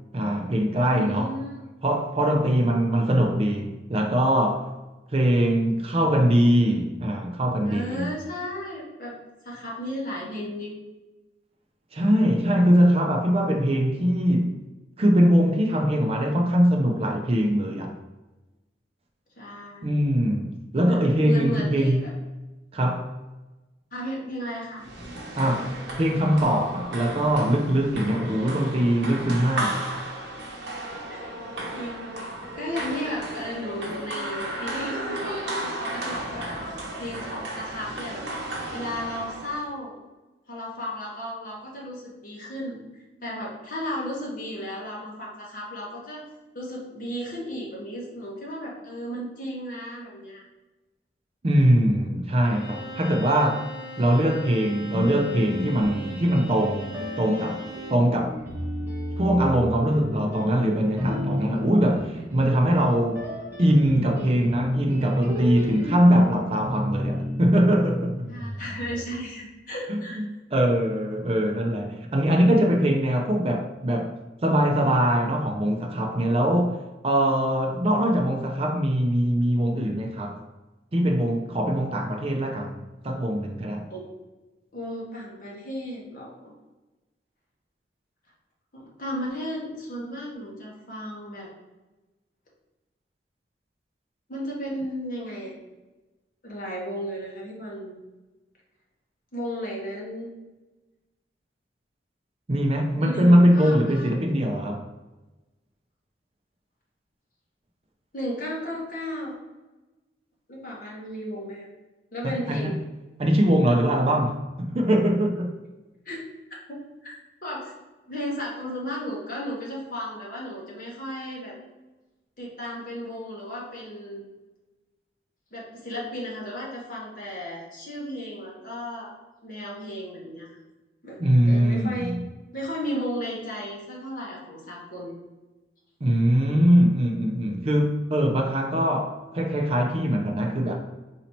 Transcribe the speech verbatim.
อ่าเพลงใกล้เนาะเพราะเพราะดนตรีมันมันสนุกดีแล้วก็เพลงเข้ากันดีอ่าเข้ากันเออดีใช่แบบสครับนี่หลายเพลงจริงใช่ใช่คือสครับอะพี่ว่าเป็นเพลงที่คือเป็นวงที่ทำเพลงออกมาได้ค่อนข้างสนุกหลายเพลงเลยอ่ะใช่อืมแล้วก็แบบอีกเพลงเหมือนเหมือนหนึ่งคือเพลงที่แบบครับอ่ะเพลงเพลงอะไรคะอ่ะเพลงคำตอบอะแล้วก็ลึกๆอย่างเงี้ยโอ้โหดนตรีลึกซึ้งมากเพลงก็อย่างที่แบบเออหนูดูในซีรีส์ของเขาเขาก็จะบอกว่าแบบเพลงของสครับเนี่ยแบบเวลาเราเศร้าพอเราฟังแล้วก็เราก็จะรู้สึกดีขึ้นแต่แบบถ้าเรารู้สึกดีอยู่แล้วเรามาฟังสครับเราก็จะรู้สึกดีขึ้นอีกแบบนี้หนูคิดว่าแบบเออมันจริงนะแบบเนี้ย อืมใช่ครับถ้าเกิดว่าเราเลือกเพลงเราเลือกเพลงที่มันที่มันตรงตรงกับตรงกับช่วงอารมณ์ความรู้สึกเราตรงนั้นหรือบรรยากาศตรงนั้นอ่ะอุ้ยแบบมันจะทำให้เราอินกับเพลงนั้นอินกับดนตรีถึงขั้นแบบหลับตาฟังเลยอ่ะ อ่าใช่เออเออนั่นแหละอันนี้อันนี้ก็จะเป็นเพลงแนวพวกแบบแบบสบายสบายเนาะของวงสครับเนี่ยแล้วเออนอกนอกจากวงสครับมีมีมีวงอื่นไหมครับที่เป็นวงขอเป็นวงต่างประเทศแล้วกันสักวงหนึ่งก็ได้วงวงต่างประเทศเหรอต่างประเทศส่วนมากหนูจะฟังแบบมันจะเป็นยังไงอะหลายวงเลยนะคะพี่บอลวงไหนนั้นมีไหมมันหนึ่งเป็นมันเป็นวเก้างหรือเป็นเก้าศิลปินเดี่ยวอะครับหนึ่งเก้าเก้าเก้าหรือเปล่าคะมันมีวงไหมคะแล้วเป็นเพลง อันนี้อันนี้ชื่อวงเหรอหรือว่าอัลบั้ม แบบเพลงสากลส่วนมากหนูก็หนูก็จะฟังแต่ว่าหนูจะไม่ค่อยแบบติดตามเป็นวงหรือว่าเป็นแบบศิลปินนะคะส่วนมากจะฟังแต่ชื่อเพลงแล้วก็แนวเพลงแบบเนี้ยค่ะแบบอืเออไม่ค่อยมไม่ค่อยมีวงในใจสักเท่าไหร่ของสากลอืมอืมอืมอืมคือเออบางครั้งก็คล้ายๆพี่เหมือนกันนะคือแบบ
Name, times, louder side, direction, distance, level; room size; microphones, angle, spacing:
voice 1, 0.1-1.3 1.8-4.7 5.1-8.1 11.9-14.6 15.0-17.9 19.8-22.2 22.7-23.2 25.4-29.9 51.4-53.7 54.0-57.6 57.9-58.4 59.2-63.3 63.6-68.3 69.9-70.3 70.5-74.1 74.4-80.4 80.9-82.8 83.0-83.9 102.5-104.9 112.2-112.7 113.2-115.5 131.2-132.3 136.0-140.7, equal, 30° right, 0.4 m, -22 dB
voice 2, 0.9-1.7 7.6-9.1 9.4-10.7 19.4-19.9 20.9-21.0 21.2-22.1 23.9-24.8 29.1-29.7 30.7-31.3 31.7-32.3 32.5-36.6 36.9-38.2 38.7-40.0 40.5-46.2 46.5-50.4 68.3-70.2 83.9-84.0 84.7-86.5 88.7-91.5 94.3-95.6 96.4-97.9 99.3-100.3 103.0-104.1 104.4-104.6 108.1-109.3 110.5-111.7 112.1-112.8 116.0-116.2 116.7-116.8 117.0-117.1 117.4-117.7 118.1-121.6 122.4-124.3 125.5-129.1 129.4-130.5 131.0-131.2 131.4-132.2 132.5-135.1, equal, 45° left, 1.2 m, -34 dB
sound 1, 24.8-39.7, right 1 dB, 65° right, 1.0 m, -34 dB
Bowed string instrument, 52.4-58.1, equal, 85° left, 1.3 m, -40 dB
sound 2, 54.9-56.4 56.9-69.2, left 1 dB, 10° right, 0.8 m, -31 dB
4.1 x 2.7 x 4.4 m
head